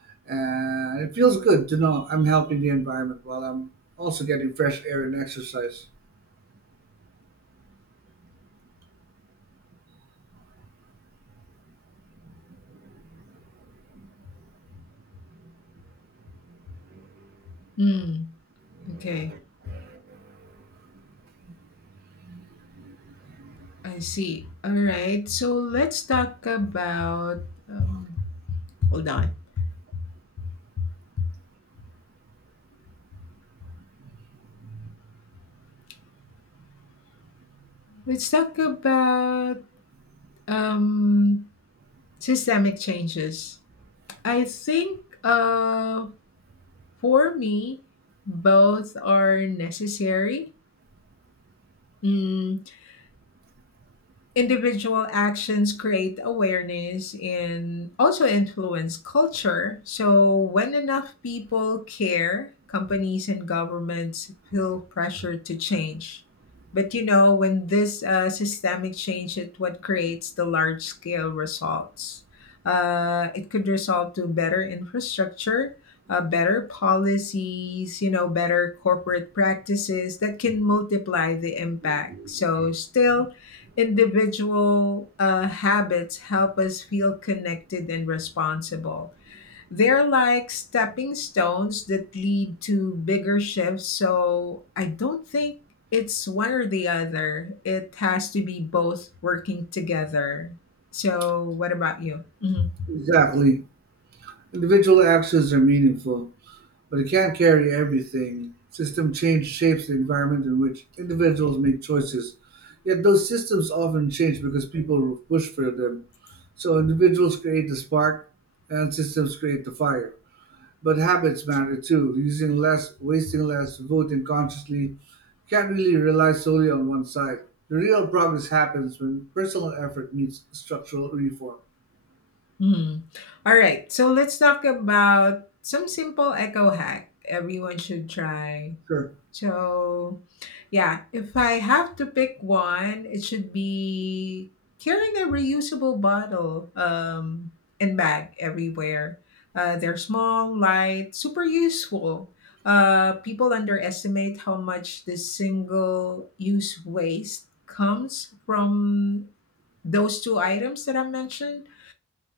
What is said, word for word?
And it feels good to know I'm helping the environment while I'm also getting fresh air and exercise. Hmm. Okay. I see. All right. So let's talk about. Um, hold on. Let's talk about um, systemic changes. I think uh, for me, both are necessary. Mm, individual actions create awareness and also influence culture. So, when enough people care, companies and governments feel pressure to change. But you know, when this uh, systemic change is what creates the large scale results. Uh, it could result to better infrastructure, uh, better policies, you know, better corporate practices that can multiply the impact. So, still, individual uh, habits help us feel connected and responsible. They're like stepping stones that lead to bigger shifts. So I don't think it's one or the other. It has to be both working together. So, what about you? Mhm. Exactly. Individual actions are meaningful, but it can't carry everything. System change shapes the environment in which individuals make choices. Yet those systems often change because people push for them. So individuals create the spark and systems create the fire. But habits matter too. Using less, wasting less, voting consciously can't really rely solely on one side. The real progress happens when personal effort meets structural reform. Mhm. All right, so let's talk about some simple echo hack everyone should try. Sure. So, yeah, if I have to pick one, it should be carrying a reusable bottle um, and bag everywhere. Uh, they're small, light, super useful. Uh, people underestimate how much the single use waste comes from those two items that I mentioned.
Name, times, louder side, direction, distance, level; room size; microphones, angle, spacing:
voice 1, 0.3-3.7 4.0-5.8 18.8-19.4 19.7-20.2 22.2-22.5 22.8-23.0 23.3-23.5 34.7-34.9 81.8-82.2 102.9-103.6 104.2-106.3 106.9-112.3 112.6-116.0 116.6-118.2 118.7-120.1 120.8-125.0 125.5-127.4 127.7-131.6 138.9-139.1, right 4 dB, 45° right, 0.4 m, -23 dB
voice 2, 17.8-18.3 18.9-19.3 23.8-27.4 27.7-29.7 30.8-30.9 31.2-31.3 38.1-39.6 40.5-41.5 42.2-43.5 44.2-45.0 45.2-46.1 47.0-47.8 48.3-50.5 52.0-52.6 54.4-64.3 64.5-66.2 66.7-72.2 72.6-75.7 76.1-95.5 95.9-100.5 100.9-102.7 132.6-138.8 139.4-144.5 144.8-147.5 147.8-149.1 149.5-152.2 152.6-157.4 157.7-159.3 159.8-161.9, left 4 dB, 65° left, 0.5 m, -24 dB
3.3 x 2.1 x 2.6 m
head